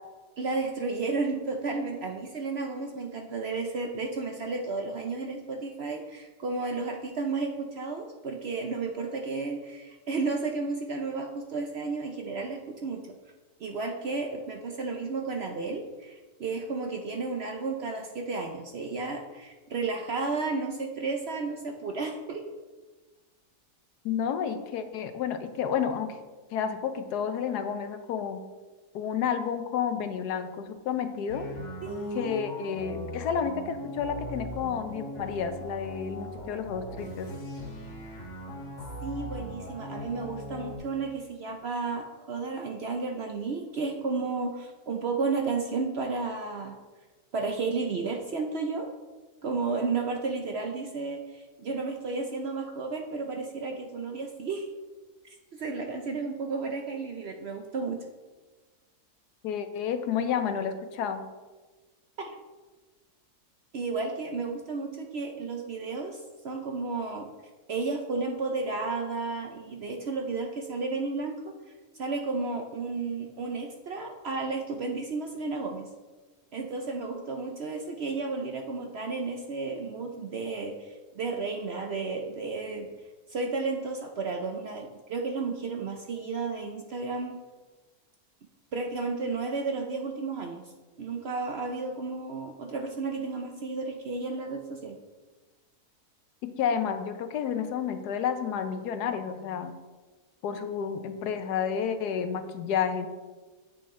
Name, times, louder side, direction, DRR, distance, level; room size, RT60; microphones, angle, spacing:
voice 1, 0.4-13.0 13.6-22.5 31.8-32.5 39.0-46.8 47.3-48.9 49.4-54.7 55.5-58.0 62.2-62.3 63.7-67.3 67.7-71.6 72.0-75.9 76.5-82.9 83.3-87.4 88.7-90.7 91.0-95.0, right 4 dB, 60° right, 3 dB, 0.7 m, -32 dB
voice 2, 24.0-26.2 26.5-28.4 28.9-31.5 32.1-37.3 59.4-61.2 96.4-99.7 100.4-103.1, left 7 dB, 85° left, 9 dB, 1.3 m, -30 dB
sound 1, 31.3-40.8, equal, 30° left, 1.2 m, -39 dB
8.5 x 6.0 x 3.7 m, 1.3 s
omnidirectional pair, 1.7 m